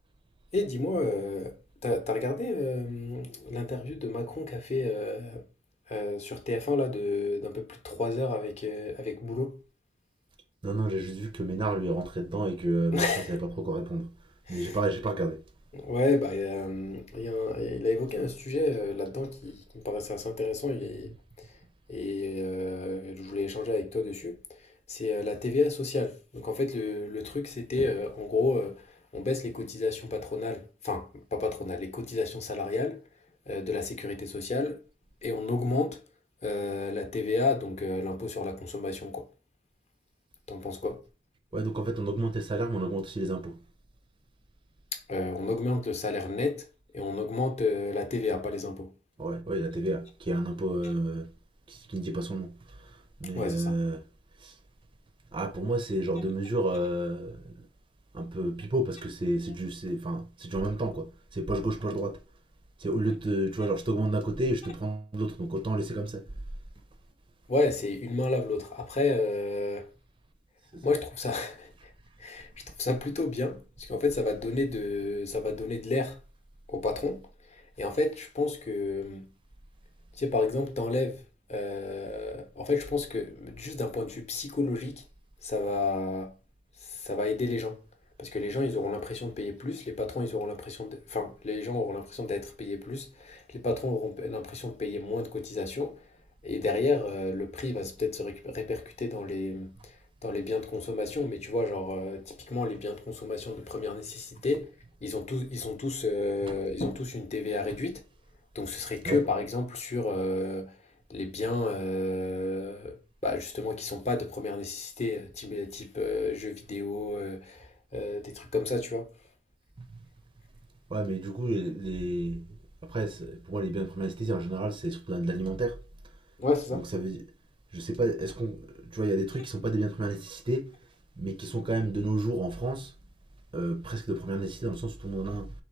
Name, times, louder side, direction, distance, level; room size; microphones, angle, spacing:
voice 1, 0.5-1.5 1.8-5.4 5.9-9.6 12.9-13.4 14.5-14.8 15.7-21.1 21.9-24.4 24.9-28.9 29.1-33.0 33.5-34.8 35.2-36.0 36.4-39.2 40.5-41.0 44.9-46.7 46.9-48.9 53.3-53.7 67.5-69.9 70.8-71.9 72.2-72.5 72.8-76.2 76.7-77.2 77.8-79.2 80.2-81.2 81.5-85.0 85.4-86.3 86.8-87.7 88.2-96.0 96.4-100.0 100.2-104.7 105.0-108.0 108.5-110.7 111.1-113.0 113.2-119.1 126.4-126.8, left 3 dB, 40° left, 0.7 m, -31 dB
voice 2, 10.6-14.1 14.5-15.4 41.5-43.6 49.2-51.3 51.7-52.5 53.2-54.0 54.4-54.5 55.3-57.7 58.1-62.2 62.8-66.2 70.7-70.9 109.1-109.2 120.9-122.4 122.8-125.7 126.7-127.2 127.7-130.7 131.2-132.9 133.5-135.5, right 1 dB, 30° right, 0.4 m, -31 dB
3.5 x 2.9 x 4.5 m
head